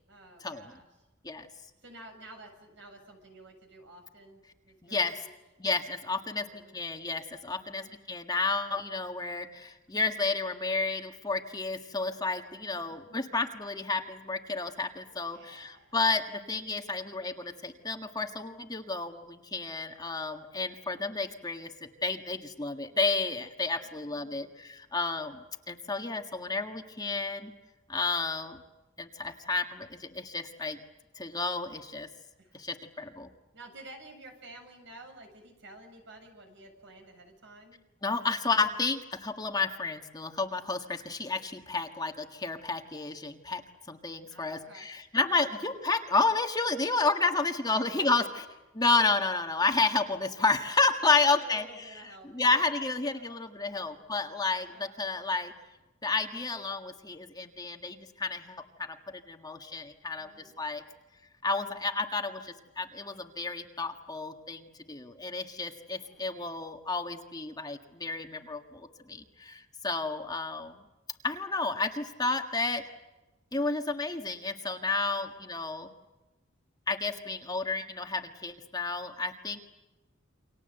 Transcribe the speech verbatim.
uh, Totally. Yes. So now, now that's now that's something you like to do often with your Yes. kids? Yes, as often as we can. Yes, as often as we can. Now, you know, we're years later, we're married with four kids. So it's like, you know, responsibility happens, more kiddos happen. So, but the thing is, like, we were able to take them before. So when we do go, when we can, um, and for them to experience it, they they just love it. They they absolutely love it. Um, and so yeah, so whenever we can, um, and ti- time permit, it's ju- it's just like to go. It's just it's just incredible. Now, did any of your family know? Like, did he tell anybody what he had planned ahead of time? No, I, so I think a couple of my friends knew, a couple of my close friends, because she actually packed like a care package and packed some things for Oh, us. okay. And I'm like, you packed all this? You, you organized all this? She goes, he goes, no, no, no, no, no. I had help on this part. I'm like, A okay. little bit of help. Yeah, I had to get he had to get a little bit of help, but like the co- like the idea alone was his, and then they just kind of helped, kind of put it in motion, and kind of just like I was, I, I thought it was just, I- it was a very thoughtful thing to do, and it's just, it's, it will always be like very memorable to me. So um, I don't know, I just thought that it was just amazing, and so now, you know, I guess being older, you know, having kids now, I think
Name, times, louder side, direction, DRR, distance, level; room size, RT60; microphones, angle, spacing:
voice 1, 0.1-0.9 1.8-5.3 6.0-6.8 7.5-7.9 12.7-13.2 15.2-16.0 20.8-21.1 23.8-24.5 32.4-32.6 33.5-37.8 44.3-44.9 45.5-45.7 47.4-47.8 51.0-52.8 53.1-53.8 54.6-55.4 60.2-60.6 65.9-66.5 75.0-75.8, right 2 dB, 65° right, 4 dB, 7.3 m, -52 dB
voice 2, 5.6-21.7 22.0-27.5 27.9-28.6 29.0-30.8 31.2-32.1 32.6-33.3 38.0-43.6 43.9-48.2 48.8-51.6 52.3-55.5 56.0-60.3 60.6-60.8 61.4-70.7 71.2-72.8 73.5-75.9 76.9-79.6, left 3 dB, 20° left, 5 dB, 1.7 m, -31 dB
29.0 x 25.0 x 8.0 m, 1.1 s
head